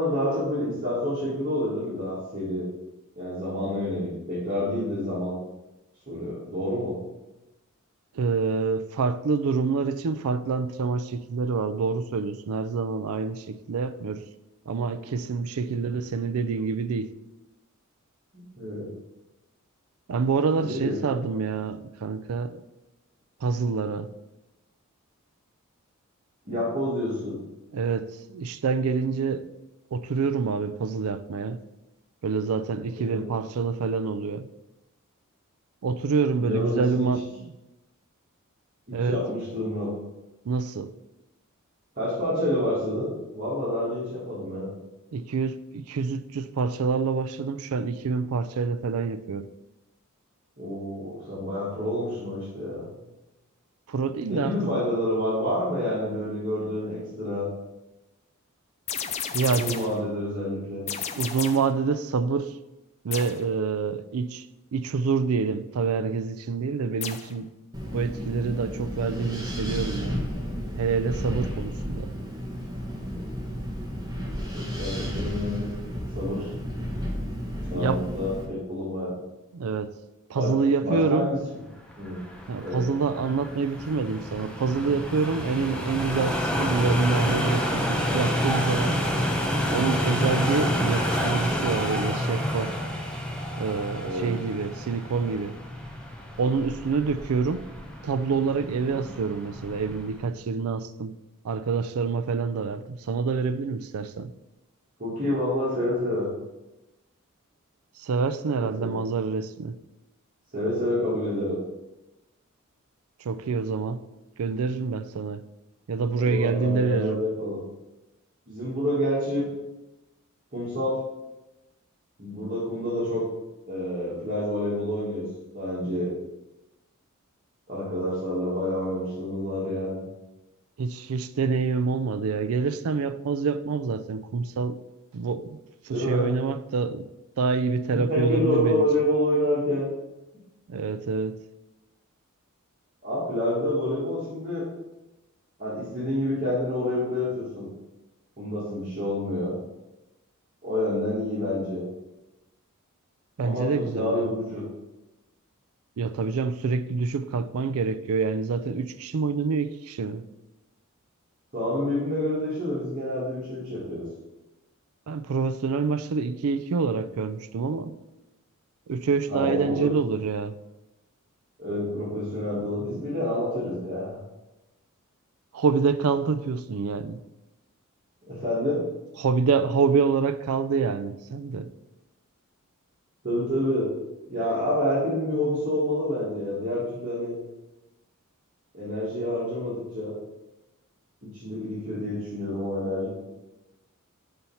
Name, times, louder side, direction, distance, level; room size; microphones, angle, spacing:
voice 1, 0.0-2.7 3.2-5.4 6.1-6.9 18.6-18.9 20.6-20.9 26.5-27.4 32.9-33.2 36.4-37.1 38.9-40.0 42.0-44.7 50.6-52.9 54.3-57.5 59.6-60.8 74.5-75.8 76.1-76.5 77.7-79.1 80.3-80.5 80.8-81.4 82.0-82.2 82.6-82.8 94.0-94.3 105.0-106.3 108.6-108.9 110.5-111.6 116.2-117.6 118.5-119.5 120.5-121.0 122.2-123.2 123.7-125.2 125.5-126.1 127.7-130.1 135.9-136.3 137.9-139.9 143.0-144.6 145.6-147.7 148.4-149.5 150.6-151.8 153.4-154.6 161.5-164.0 169.3-169.9 171.6-174.2 178.3-178.8 183.2-183.9 184.3-187.3 188.7-190.1 191.2-193.1, left 1 dB, 40° right, 2.0 m, -28 dB
voice 2, 8.2-14.2 14.7-17.1 20.1-22.6 23.4-24.1 27.7-29.5 29.9-31.6 32.2-34.5 35.8-37.5 38.9-39.2 40.5-40.9 45.1-49.5 53.9-54.7 59.3-59.8 61.2-62.5 63.0-64.5 64.7-67.5 67.9-70.2 70.8-72.1 77.7-78.1 79.5-79.9 80.3-81.3 82.5-89.0 89.7-92.7 93.6-95.6 96.4-97.7 98.0-101.1 101.4-104.3 108.0-109.8 113.2-114.1 114.4-115.4 115.9-117.2 130.8-134.8 135.1-135.6 135.8-137.1 137.4-138.8 140.7-141.4 153.4-154.3 156.0-160.2 165.1-167.9 168.9-170.5 175.5-177.2 179.2-181.7, right 5 dB, 80° right, 0.4 m, -27 dB
sound 1, 58.9-60.0 60.9-61.7 63.1-63.5 67.0-67.4, left 8 dB, 30° left, 0.4 m, -33 dB
Wind, 67.7-78.4, equal, 20° right, 1.6 m, -32 dB
sound 2, 81.9-100.2, equal, 5° left, 0.8 m, -29 dB
5.5 x 4.5 x 5.6 m
head